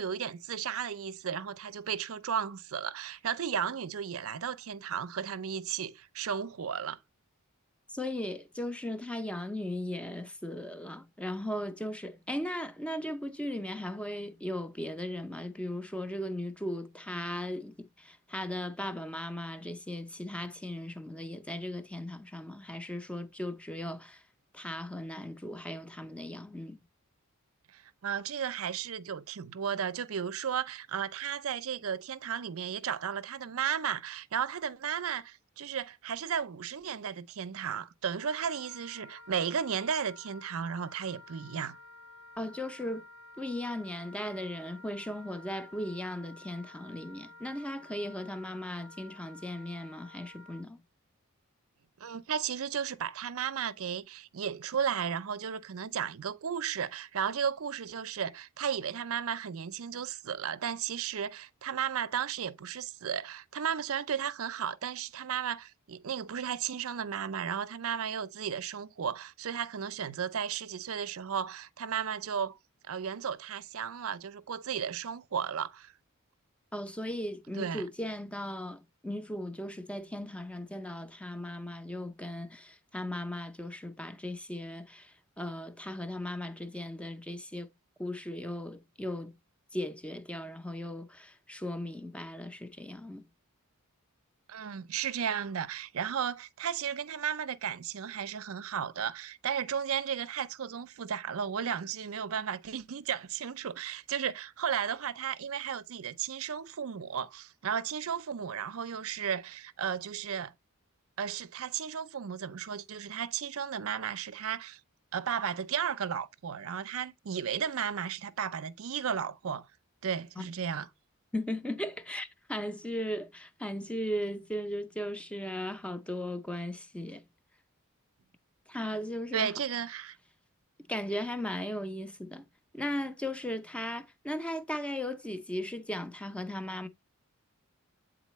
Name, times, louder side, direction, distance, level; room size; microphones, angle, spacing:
voice 1, 0.0-7.0 27.7-41.8 52.0-72.6 72.9-75.9 77.6-77.8 94.5-110.5 111.2-114.8 115.1-119.7 120.0-120.9 129.3-130.2, right 8 dB, 65° right, 0.5 m, -34 dB
voice 2, 7.9-24.2 24.5-26.8 42.4-43.0 43.4-50.8 76.7-87.7 88.0-89.3 89.7-93.3 120.4-120.5 121.3-127.2 128.7-129.5 130.8-132.5 132.7-136.9, left 1 dB, 5° left, 0.5 m, -37 dB
Wind instrument woodwind instrument, 38.2-50.6, left 2 dB, 90° left, 2.4 m, -52 dB
8.3 x 4.0 x 3.0 m
head